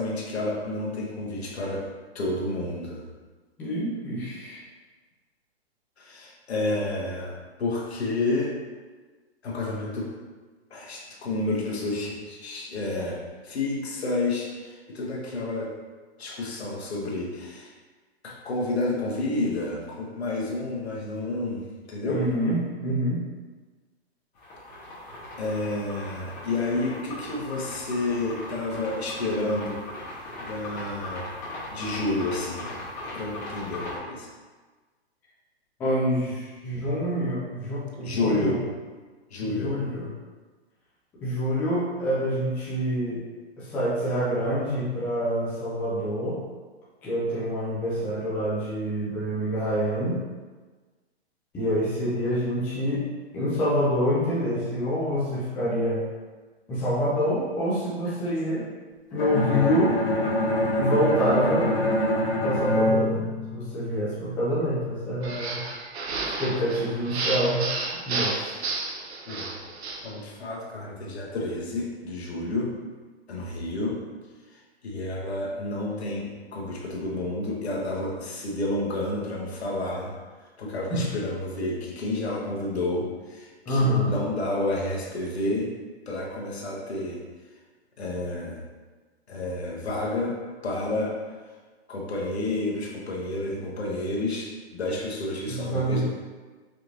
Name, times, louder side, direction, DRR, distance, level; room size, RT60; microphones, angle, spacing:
voice 1, 0.0-1.8 2.1-3.0 6.0-8.6 9.4-10.1 10.7-15.7 16.2-17.7 18.2-22.2 25.4-29.8 30.4-31.3 31.7-32.7 33.0-34.3 38.0-38.6 39.3-39.8 69.3-69.5 70.0-72.8 73.3-74.0 74.5-80.1 80.6-85.7 86.1-87.2 88.0-88.6 89.3-90.4 90.6-91.2 91.9-96.0, left 2 dB, 75° left, -2 dB, 1.2 m, -30 dB
voice 2, 3.6-4.6 22.1-23.2 35.8-38.6 39.4-40.1 41.2-43.2 43.6-46.4 47.0-50.2 51.5-56.0 56.7-58.7 59.1-60.0 60.8-61.7 62.4-65.6 66.4-67.7 68.1-68.5 80.9-81.1 83.7-84.1 95.4-96.0, equal, 5° left, -9 dB, 0.4 m, -26 dB
sound 1, 24.4-34.0, left 1 dB, 20° left, 1.3 m, -39 dB
Bowed string instrument, 59.2-64.1, left 1 dB, 55° left, 1.2 m, -25 dB
sound 2, 65.2-70.1, right 3 dB, 75° right, 0.8 m, -31 dB
4.9 x 3.1 x 2.6 m, 1.3 s
hypercardioid pair, 135°, 33 cm